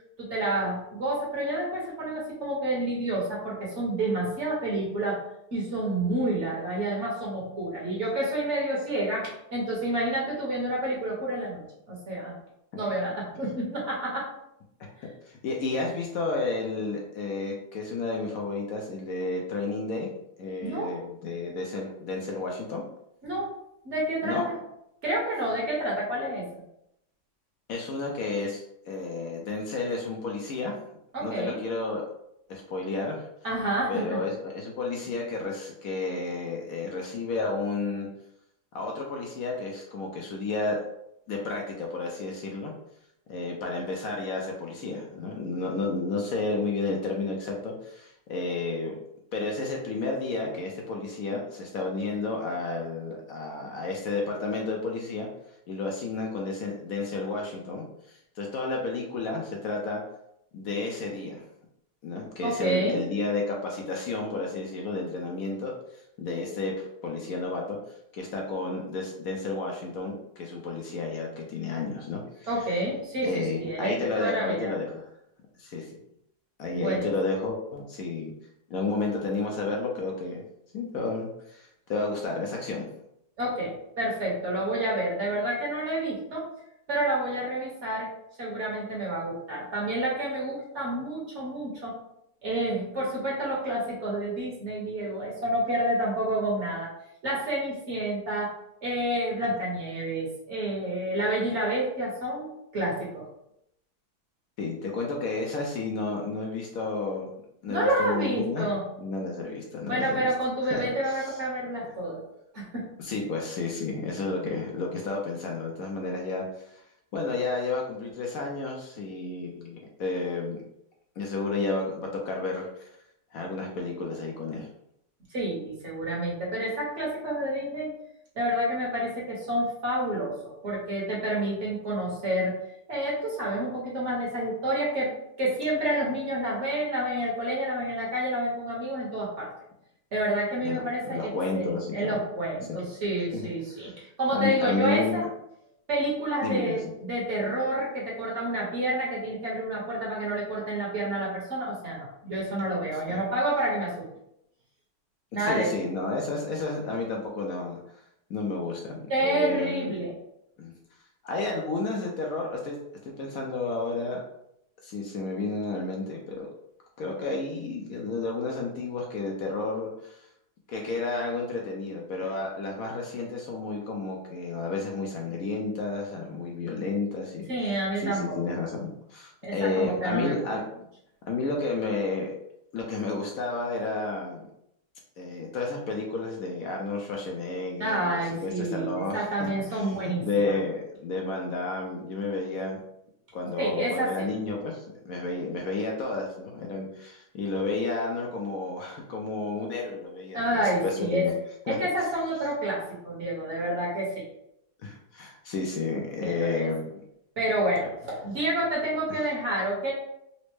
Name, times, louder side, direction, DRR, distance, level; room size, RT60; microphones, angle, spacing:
voice 1, 0.2-5.3 5.5-12.3 12.8-14.3 20.6-21.0 23.2-23.6 23.8-24.5 25.0-26.4 31.1-31.6 33.4-34.2 62.4-63.0 72.5-74.7 76.7-77.1 83.4-86.5 86.9-88.1 88.4-92.0 92.4-96.9 97.2-98.5 98.8-102.5 102.7-103.3 107.7-108.8 109.9-112.2 112.5-112.8 125.3-127.9 128.3-130.4 130.6-132.5 132.9-135.1 135.4-139.5 140.1-145.3 145.9-154.1 155.3-155.7 159.1-160.1 177.5-178.3 179.4-180.4 187.8-190.6 193.5-194.3 200.3-201.3 201.7-204.2 206.2-206.7 207.4-209.9, right 1 dB, 50° right, -4 dB, 1.2 m, -29 dB
voice 2, 15.4-20.1 20.4-22.8 24.2-24.4 27.7-30.7 31.2-32.0 32.5-33.3 33.9-38.1 38.7-40.8 41.3-42.7 43.3-48.9 49.3-55.3 55.7-60.0 60.5-61.4 62.0-65.7 66.2-67.8 68.1-72.7 73.2-75.1 75.6-76.0 76.6-78.3 78.7-80.4 80.7-82.9 104.6-107.3 107.6-108.7 109.0-110.2 110.7-111.3 113.0-116.4 116.7-116.8 117.1-120.6 121.2-122.9 123.3-124.7 140.6-140.8 141.1-142.1 142.7-142.8 143.3-143.5 143.7-143.9 144.3-145.2 146.4-146.8 153.1-153.2 155.4-157.8 158.3-160.0 160.6-160.7 161.2-162.8 163.0-164.2 164.8-166.4 167.0-170.2 170.7-177.8 178.0-180.6 181.3-182.3 182.7-184.5 185.2-192.8 193.3-201.3 201.7-201.8 204.8-207.0, left 3 dB, 70° left, 0 dB, 0.9 m, -31 dB
4.2 x 2.0 x 3.0 m, 0.79 s
omnidirectional pair, 1.7 m